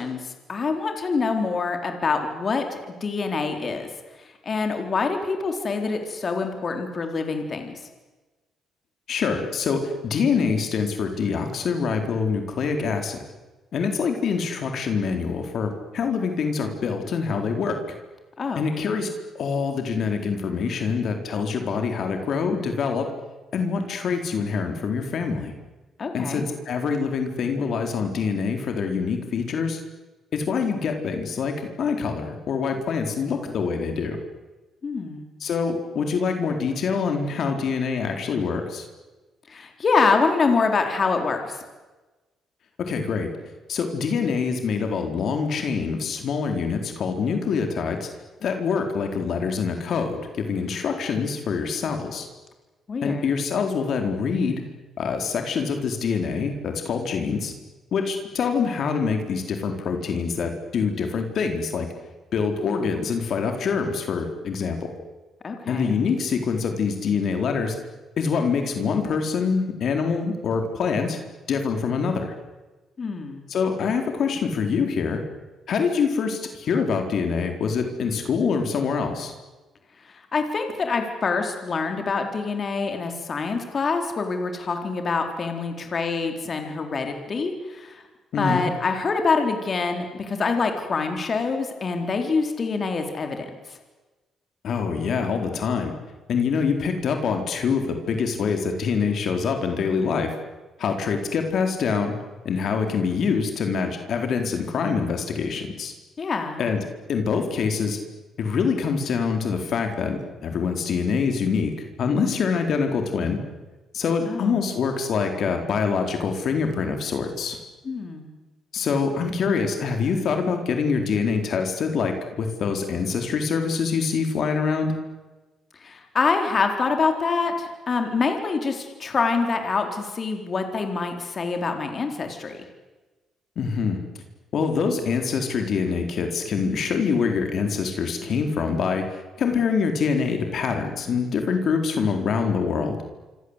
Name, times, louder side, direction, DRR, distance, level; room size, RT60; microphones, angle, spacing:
voice 1, 0.0-3.9 4.4-7.7 18.4-18.7 26.0-26.4 34.8-35.3 39.5-41.6 52.9-53.3 65.4-66.0 73.0-73.4 80.1-88.0 88.4-93.8 106.2-106.6 114.3-114.7 117.9-118.3 125.8-132.6, left 4 dB, 45° left, 5 dB, 4.1 m, -25 dB
voice 2, 9.1-13.2 13.7-17.8 18.6-23.1 23.5-25.5 26.1-29.8 30.3-34.2 35.4-38.9 42.8-43.3 43.7-48.1 48.4-52.3 53.0-54.6 55.0-57.5 57.9-61.9 62.3-64.9 65.7-67.8 68.2-71.2 71.5-72.3 73.5-75.2 75.7-79.3 88.3-88.6 94.6-95.9 96.3-100.3 100.8-102.2 102.4-105.9 106.6-106.8 107.1-108.0 108.4-113.4 113.9-117.6 118.7-124.9 133.6-134.0 134.5-142.9, left 5 dB, 65° left, 5 dB, 4.2 m, -25 dB
27.5 x 26.0 x 8.3 m, 1.2 s
cardioid pair, 90°, 0 cm